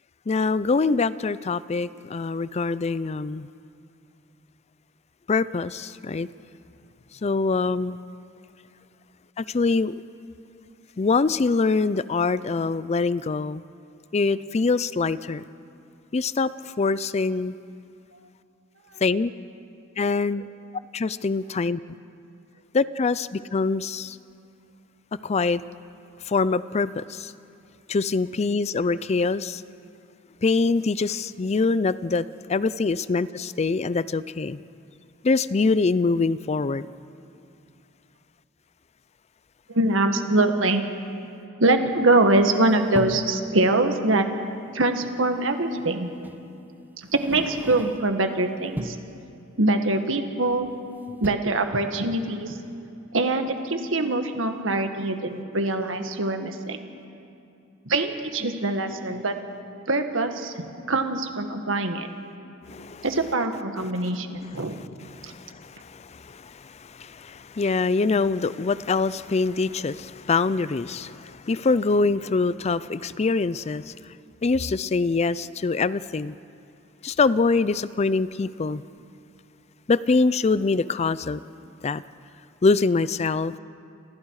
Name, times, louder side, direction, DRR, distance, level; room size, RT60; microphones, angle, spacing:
voice 1, 0.3-3.5 5.3-6.3 7.2-8.0 9.4-9.9 11.0-13.6 14.1-15.4 16.1-16.5 16.8-17.5 19.0-19.3 20.0-20.5 20.9-21.8 22.7-24.2 25.2-25.6 26.3-27.3 27.9-29.6 30.4-34.6 35.2-36.9 62.7-63.0 65.6-65.7 66.0-66.4 67.0-73.9 74.4-76.3 77.0-78.8 79.9-81.4 81.8-82.0 82.6-83.5, left 4 dB, 35° left, 17 dB, 0.4 m, -24 dB
voice 2, 39.7-40.8 41.6-44.3 44.7-46.1 47.1-49.0 49.6-50.7 51.2-52.6 53.1-56.8 57.9-59.4 59.9-62.1 63.0-64.8, right 2 dB, 75° right, 6 dB, 1.8 m, -23 dB
sound 1, 42.3-43.4 45.0-45.1 46.2-46.4 47.0-48.3 48.6-49.1 50.5-50.8 51.1-51.4, right 1 dB, 10° right, 0.6 m, -37 dB
29.5 x 26.0 x 4.9 m, 2.7 s
head